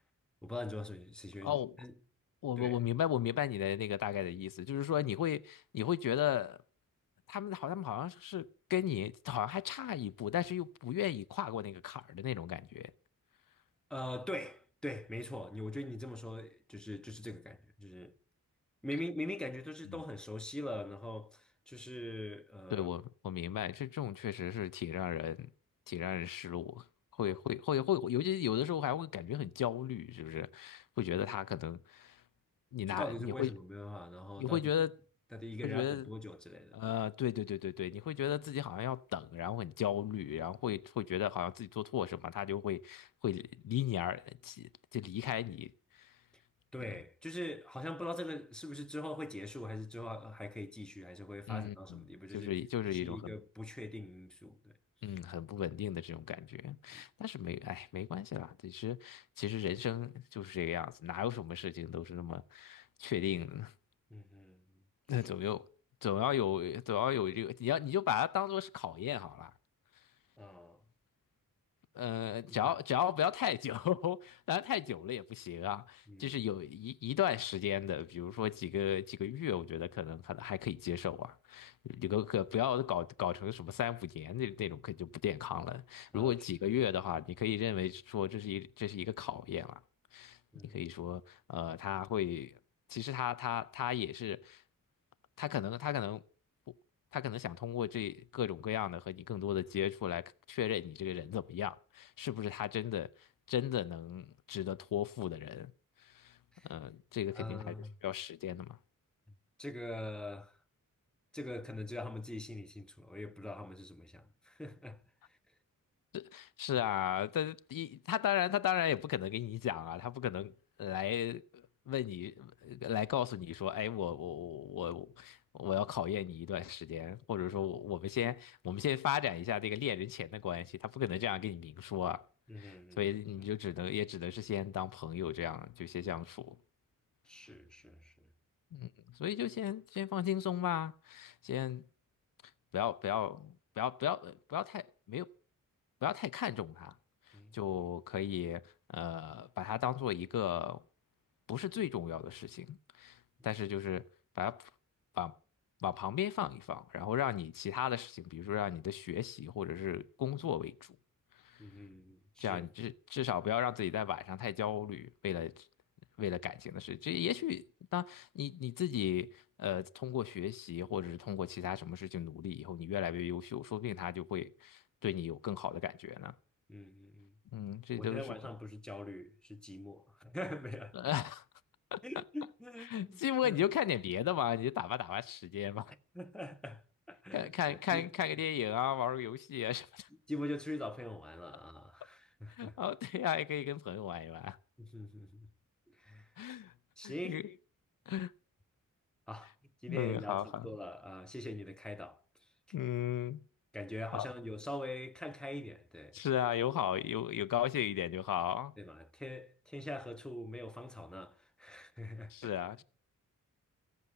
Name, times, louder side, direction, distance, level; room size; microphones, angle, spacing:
voice 1, 0.4-1.9 2.6-2.8 13.9-18.1 18.8-22.9 27.2-27.4 32.9-34.6 35.3-36.8 46.7-52.5 52.9-54.7 55.1-55.2 56.9-57.0 64.1-64.6 70.4-70.8 72.6-72.7 76.1-76.4 86.1-86.4 90.5-90.8 106.5-106.7 107.3-107.9 109.6-110.5 111.3-115.0 132.5-133.1 137.3-138.1 147.3-147.6 161.6-162.6 176.7-177.3 178.0-180.9 182.0-183.7 186.1-188.1 190.3-192.8 194.8-195.5 195.9-196.3 197.0-197.4 199.3-199.5 199.8-202.2 203.7-206.2 208.8-212.5, left 1 dB, 5° left, 1.1 m, -43 dB
voice 2, 1.4-1.7 2.4-6.6 7.3-12.9 19.9-20.0 22.7-25.5 25.9-26.8 27.2-32.2 32.7-33.5 34.4-34.9 35.6-36.1 36.7-45.7 46.0-46.1 51.5-52.0 52.3-53.3 55.0-63.7 65.1-65.7 66.0-69.5 71.9-89.8 90.1-90.4 90.6-92.6 92.9-94.6 95.4-96.2 97.1-103.1 103.5-105.7 106.0-106.4 106.6-107.7 108.0-108.8 116.1-120.5 120.8-132.2 132.6-136.6 138.7-141.8 142.7-145.3 146.0-146.9 147.5-150.8 151.5-153.2 153.4-154.0 154.4-154.7 155.1-155.3 155.8-160.9 161.4-161.6 162.4-165.7 166.2-167.6 167.9-176.3 177.5-178.3 180.9-181.4 181.9-182.0 182.9-185.9 187.3-190.1 192.6-194.6 196.4-196.7 197.0-197.4 198.1-198.3 199.9-200.7 202.7-203.4 204.1-204.3 206.1-208.7 212.3-212.8, left 11 dB, 90° left, 0.7 m, -35 dB
16.0 x 7.9 x 8.0 m
wide cardioid pair, 150°, 32 cm